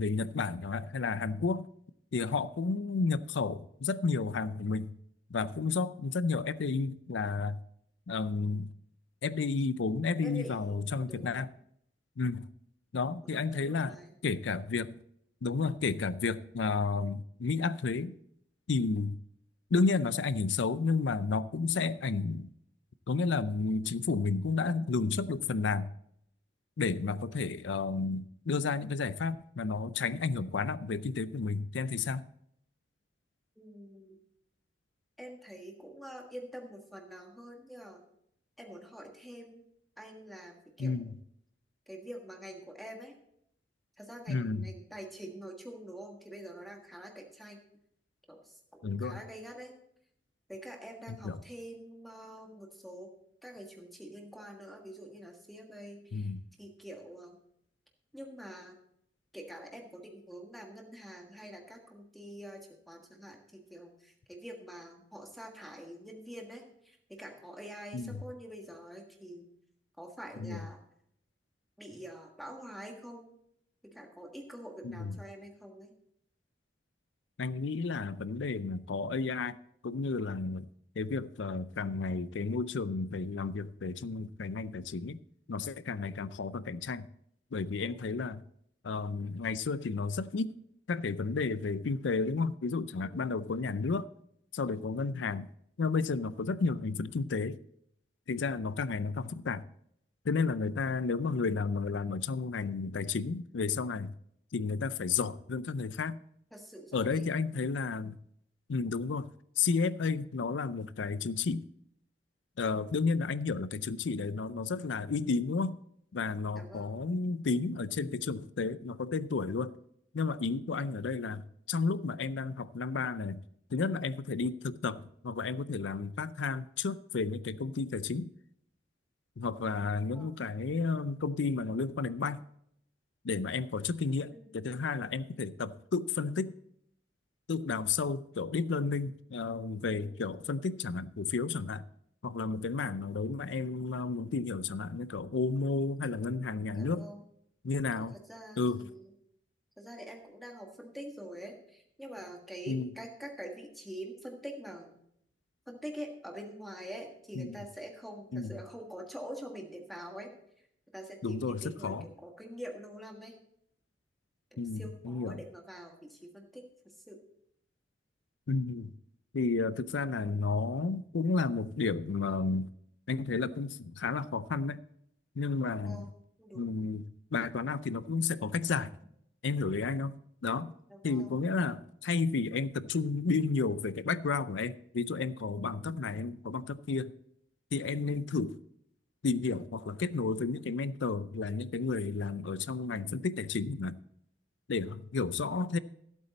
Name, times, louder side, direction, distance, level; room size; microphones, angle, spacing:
voice 1, 0.0-1.7 2.1-4.9 5.3-7.6 8.1-8.7 9.2-11.5 12.2-12.5 12.9-13.9 14.2-15.0 15.4-18.2 18.7-19.2 19.7-22.5 23.1-25.9 26.8-32.3 40.8-41.1 44.3-44.7 48.8-49.2 51.1-51.4 56.1-56.4 67.9-68.2 70.4-70.6 74.8-75.2 77.4-79.6 79.8-80.7 81.0-85.2 85.5-87.1 87.5-88.4 88.8-90.5 90.9-94.1 94.5-95.5 95.8-97.6 98.3-99.6 100.2-104.1 104.5-106.2 106.9-108.2 108.7-109.3 109.6-111.7 112.6-115.8 116.1-119.7 120.1-123.4 123.7-128.3 129.4-132.4 133.2-136.5 137.5-141.8 142.2-147.1 147.6-148.1 148.6-148.8 152.7-152.9 157.4-157.6 158.3-158.5 161.2-162.0 164.6-165.4 168.5-168.9 169.3-172.7 173.1-174.8 175.4-176.1 176.5-178.9 179.4-180.7 181.0-187.1 187.7-188.6 189.2-194.0 194.7-195.8, left 4 dB, 85° left, 0.5 m, -32 dB
voice 2, 10.2-10.8 11.1-11.4 13.2-14.1 26.9-27.3 33.6-34.2 35.2-38.0 38.6-39.6 40.0-41.1 41.9-43.1 44.0-47.6 48.3-49.7 50.5-53.1 53.4-56.3 56.6-57.4 58.1-58.8 59.3-69.5 70.0-70.8 71.8-73.3 73.8-75.9 86.0-86.3 87.9-88.0 93.0-93.4 100.3-100.7 106.5-107.3 116.5-117.0 130.1-130.4 134.3-134.5 140.0-140.4 146.8-147.2 148.0-149.1 149.8-154.9 155.7-160.3 160.9-163.4 164.5-167.2 175.8-176.1 176.4-176.7 180.9-181.3 185.6-185.8 187.9-188.2, equal, ahead, 1.5 m, -46 dB
14.5 x 8.3 x 4.1 m
head